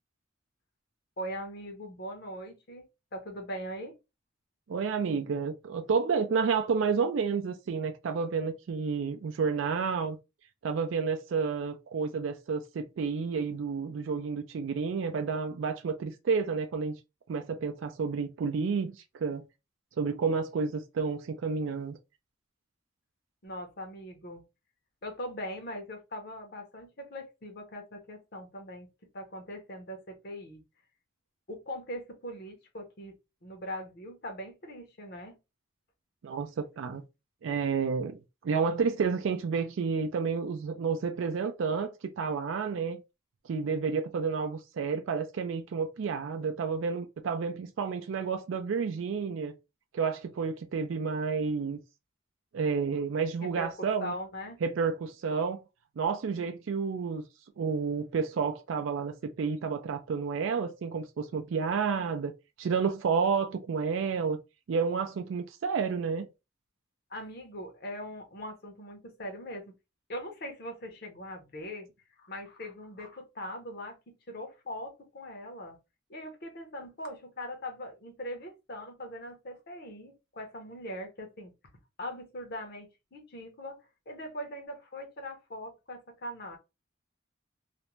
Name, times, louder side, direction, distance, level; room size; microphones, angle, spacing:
voice 1, 1.2-4.0 23.4-24.5 25.0-28.9 29.1-30.6 31.5-35.4 53.4-54.6 67.1-69.7 70.1-71.9 72.2-75.8 76.1-81.5 82.0-86.6, equal, 55° left, 0.7 m, -41 dB
voice 2, 4.7-10.2 10.6-17.0 17.3-18.9 19.2-19.4 20.0-22.0 36.2-37.0 37.4-43.0 43.4-49.5 49.9-51.8 52.5-54.1 54.6-55.6 56.0-57.2 57.6-62.3 62.6-64.4 64.7-66.3, right 5 dB, 80° right, 0.4 m, -30 dB
2.5 x 2.1 x 3.0 m
head